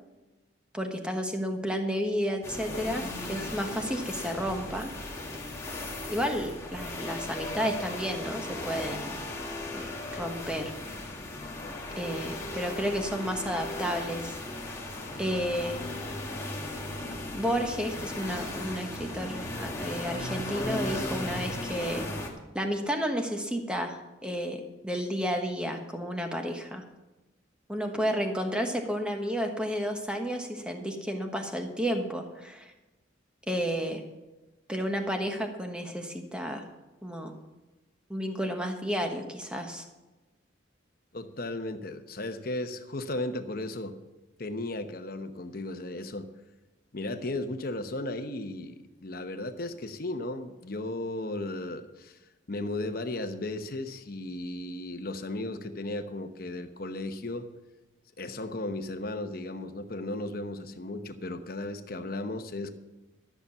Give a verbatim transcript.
porque estás haciendo un plan de vida, etcétera, es más fácil que se rompa. Igual las, las amistades también, ¿no? Se pueden romper, eh, pero creo que son más adaptables. Eh, Borges, que es una, un escritor eh, argentino, dijo una vez que la amistad no necesita eh, del día a día como una pareja. Uno puede reencontrarse con un amigo después de dos años y sentís que no pasó el tiempo. Eh, pero una pareja que necesita como un vínculo más diario, quizás. Totalmente. ¿Sabes qué? Es justamente por eso tenía que hablarlo contigo. O sea, eso, mira, tienes mucha razón ahí. Y la verdad es que sí, ¿no? Yo me mudé varias veces y los amigos que tenía como que del colegio son como mis hermanos, digamos, ¿no? Pero no nos vemos hace mucho, pero cada vez que hablamos es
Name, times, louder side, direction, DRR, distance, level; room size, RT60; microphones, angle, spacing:
voice 1, 0.7-4.9 6.1-9.2 9.7-10.7 12.0-14.4 15.2-15.8 17.3-22.0 22.5-24.0 24.2-26.8 27.7-32.7 33.5-34.0 34.7-36.6 37.0-37.3 38.1-39.9, equal, 5° right, 4 dB, 1.2 m, -32 dB
sound 1, 2.4-22.3, left 2 dB, 15° left, 1.6 m, -36 dB
voice 2, 41.1-43.9 44.4-46.3 46.9-52.2 52.5-57.5 58.2-62.7, left 2 dB, 50° left, 8 dB, 0.9 m, -35 dB
13.0 x 6.9 x 7.2 m, 1.1 s
head